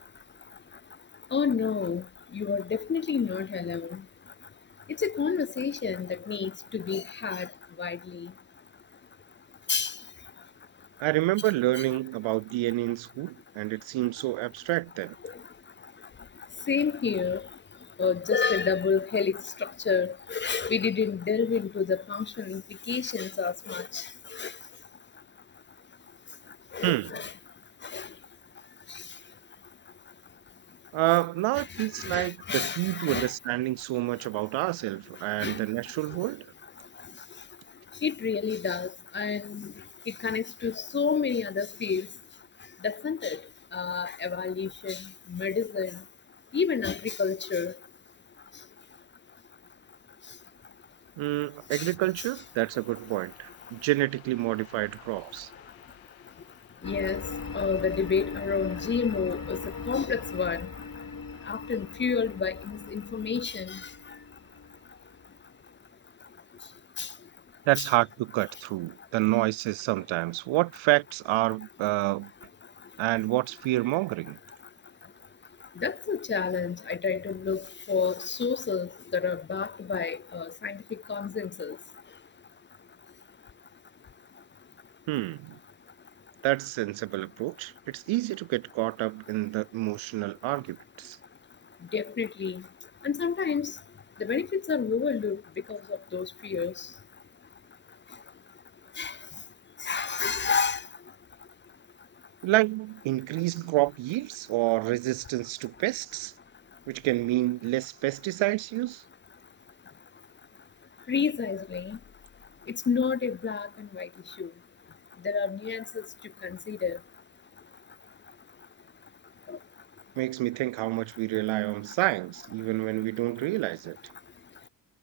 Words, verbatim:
Oh no, you are definitely not alone. It's a conversation that needs to be had widely. I remember learning about D N A in school, and it seemed so abstract then. Same here, or just a double helix structure. We didn't delve into the functional implications as much. Hmm. Uh, now it feels like the key to understanding so much about ourselves and the natural world. It really does, and it connects to so many other fields, doesn't it? Uh, evaluation, medicine, even agriculture. Mm, agriculture, that's a good point. Genetically modified crops. Yes, uh, the debate around G M O is a complex one, often fueled by misinformation. That's hard to cut through. The noises sometimes. What facts are uh, and what's fear mongering? That's a challenge. I try to look for sources that are backed by uh, scientific consensus. Hmm. That's sensible approach. It's easy to get caught up in the emotional arguments. Definitely. And sometimes the benefits are overlooked because of those fears. Like increased crop yields or resistance to pests, which can mean less pesticides use. Precisely. It's not a black and white issue. There are nuances to consider. Makes me think how much we rely on science, even when we don't realize it.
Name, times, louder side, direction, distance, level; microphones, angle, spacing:
voice 1, 1.3-2.1 2.3-4.0 5.0-7.5 7.8-8.3 9.7-10.0 11.7-11.8 15.2-15.4 16.7-17.5 18.0-22.6 22.9-24.5 26.7-27.3 27.8-28.1 28.9-29.0 31.6-33.3 35.4-35.6 36.1-36.2 38.0-39.7 40.1-42.1 42.8-43.4 43.7-46.0 46.5-47.8 51.7-51.9 56.8-57.3 57.5-60.7 61.5-63.9 67.0-67.1 67.8-67.9 75.8-81.8 91.9-92.6 93.0-93.8 94.2-95.4 95.7-96.9 99.0-99.2 99.8-100.8 111.1-112.0 112.7-114.1 114.4-114.5 115.2-116.0 116.4-117.0 119.5-119.6, left 6 dB, 25° left, 0.4 m, -30 dB
voice 2, 11.0-15.2 26.8-27.1 30.9-36.5 51.2-55.5 67.7-72.3 73.0-74.4 85.1-85.6 86.4-91.2 102.4-106.3 106.9-109.0 120.2-124.1, right 18 dB, 80° right, 0.5 m, -28 dB
sound 1, 50.2-58.7, left 12 dB, 85° left, 1.9 m, -56 dB
sound 2, 56.8-65.7, left 5 dB, 45° left, 3.5 m, -40 dB
cardioid pair, 60°, 46 cm